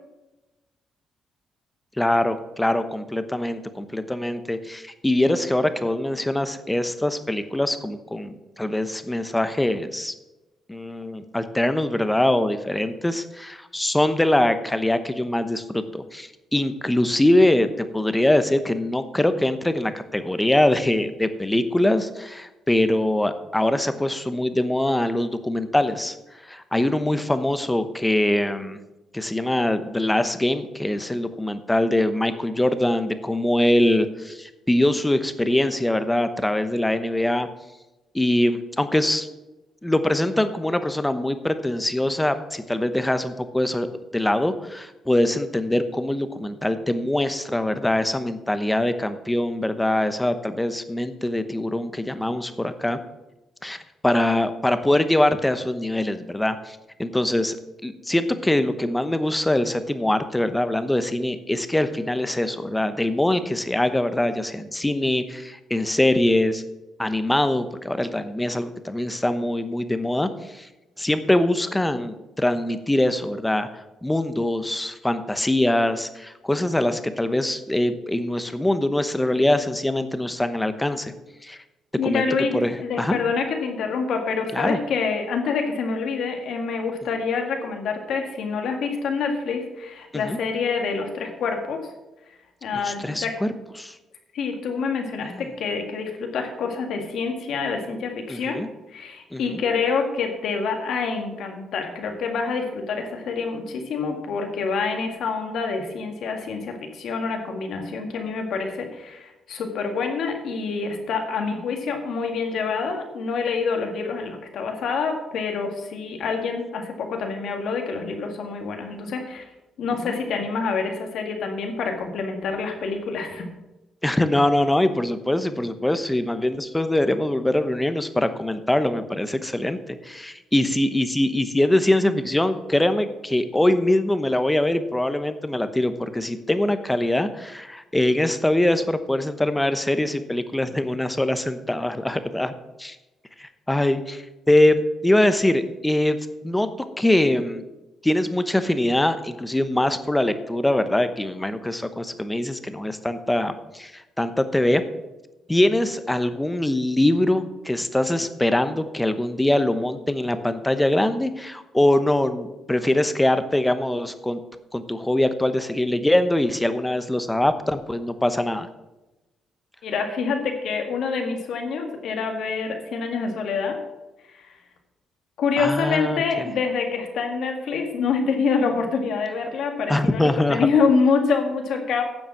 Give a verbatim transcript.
Claro, claro, completamente, completamente. Y vieras que ahora que vos mencionas estas películas como con tal vez mensajes mm, alternos, ¿verdad? O diferentes, son de la calidad que yo más disfruto. Inclusive te podría decir que no creo que entre en la categoría de, de películas, pero ahora se ha puesto muy de moda los documentales. Hay uno muy famoso que, que se llama The Last Game, que es el documental de Michael Jordan, de cómo él vivió su experiencia, ¿verdad?, a través de la N B A. Y aunque es, lo presentan como una persona muy pretenciosa, si tal vez dejas un poco eso de lado, puedes entender cómo el documental te muestra, ¿verdad?, esa mentalidad de campeón, ¿verdad?, esa tal vez mente de tiburón que llamamos por acá para, para poder llevarte a esos niveles, ¿verdad? Entonces, siento que lo que más me gusta del séptimo arte, ¿verdad? Hablando de cine, es que al final es eso, ¿verdad? Del modo en el que se haga, ¿verdad? Ya sea en cine, en series, animado, porque ahora el anime es algo que también está muy, muy de moda, siempre buscan transmitir eso, ¿verdad? Mundos, fantasías, cosas a las que tal vez eh, en nuestro mundo, nuestra realidad sencillamente no están al alcance. Te Mira, comento que por Luis, ejemplo, de- ajá, perdona que te interrumpa, pero sabes claro. que antes de que se me olvide, eh, me gustaría recomendarte, si no la has visto en Netflix, la Ujú. serie de Los Tres Cuerpos. Los Ah, tres ya- cuerpos. sí, tú me mencionaste que, que disfrutas cosas de ciencia, de ciencia ficción, Ujú, ujú. y creo que te va a encantar. Creo que vas a disfrutar esa serie muchísimo porque va en esa onda de ciencia, ciencia ficción, una combinación que a mí me parece súper buena y está, a mi juicio, muy bien llevada. No he leído los libros en los que está basada, pero sí alguien hace poco también me habló de que los libros son muy buenos. Entonces, no sé si te animas a ver esa serie también para complementar las películas. No, no, no, y por supuesto, y por supuesto, y más bien después deberíamos volver a reunirnos para comentarlo, me parece excelente. Y si, y si, y si es de ciencia ficción, créame que hoy mismo me la voy a ver y probablemente me la tiro, porque si tengo una calidad eh, en esta vida es para poder sentarme a ver series y películas en una sola sentada, la verdad. Ay, te iba a decir, eh, noto que mm, tienes mucha afinidad, inclusive más por la lectura, ¿verdad? Que me imagino que eso con esto que me dices, que no es tanta, tanta T V. ¿Tienes algún libro que estás esperando que algún día lo monten en la pantalla grande? ¿O no? ¿Prefieres quedarte, digamos, con, con tu hobby actual de seguir leyendo y si alguna vez los adaptan, pues no pasa nada? Mira, fíjate que uno de mis sueños era ver Cien años de soledad. Ah, ok. Curiosamente, desde que está en Netflix no he tenido la oportunidad de verla, pareciera que le he tenido mucho, mucho cap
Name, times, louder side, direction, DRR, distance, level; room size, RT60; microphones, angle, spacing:
voice 1, 2.0-10.1 10.7-26.1 26.5-28.8 29.1-37.5 38.1-39.3 39.8-43.9 44.1-53.0 53.6-57.6 57.8-66.6 67.0-70.7 71.0-73.7 74.0-81.1 81.4-81.6 82.0-82.2 82.5-83.2 84.5-84.8 90.1-90.4 92.7-93.5 93.8-93.9 95.3-95.4 98.3-98.7 99.3-99.6 120.0-120.2 124.0-142.5 142.8-143.0 143.4-146.7 147.0-147.6 148.0-154.8 155.5-164.4 164.7-168.7 175.6-176.5 179.9-180.7, left 1 dB, 10° left, 10 dB, 0.9 m, -23 dB
voice 2, 82.0-91.9 92.6-93.3 94.3-98.6 98.9-119.4 119.8-123.5 169.8-173.8 174.3-174.6 175.4-182.0, left 5 dB, 70° left, 4 dB, 1.9 m, -26 dB
10.5 x 7.1 x 5.9 m, 1.0 s
cardioid pair, 90°, 0 cm